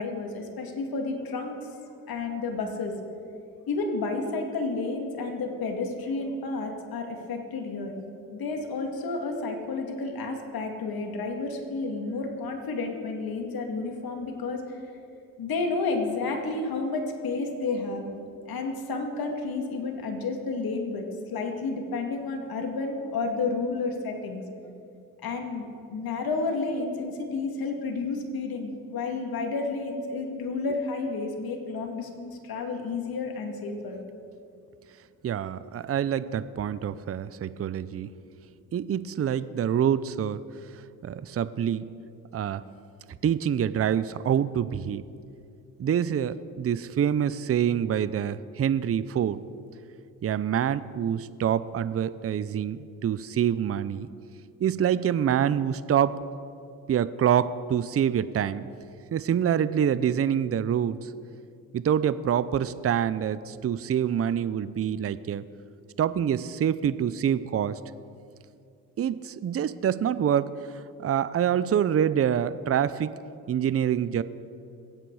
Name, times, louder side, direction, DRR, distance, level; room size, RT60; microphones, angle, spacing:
voice 1, 0.0-1.6 2.1-2.9 3.7-7.9 8.3-14.6 15.4-18.0 18.5-21.1 21.3-24.4 25.2-25.7 25.9-34.0, left 3 dB, 65° left, 2 dB, 2.4 m, -31 dB
voice 2, 35.2-38.1 38.7-40.4 41.0-41.9 42.3-42.6 43.2-45.0 45.8-49.4 50.2-54.1 54.6-56.2 56.9-58.7 59.1-61.1 61.7-65.4 66.0-67.8 69.0-70.5 71.0-73.1 73.5-74.2, right 9 dB, 35° right, 15 dB, 0.6 m, -26 dB
22.5 x 9.0 x 4.8 m, 2.5 s
supercardioid pair, 65°, 38 cm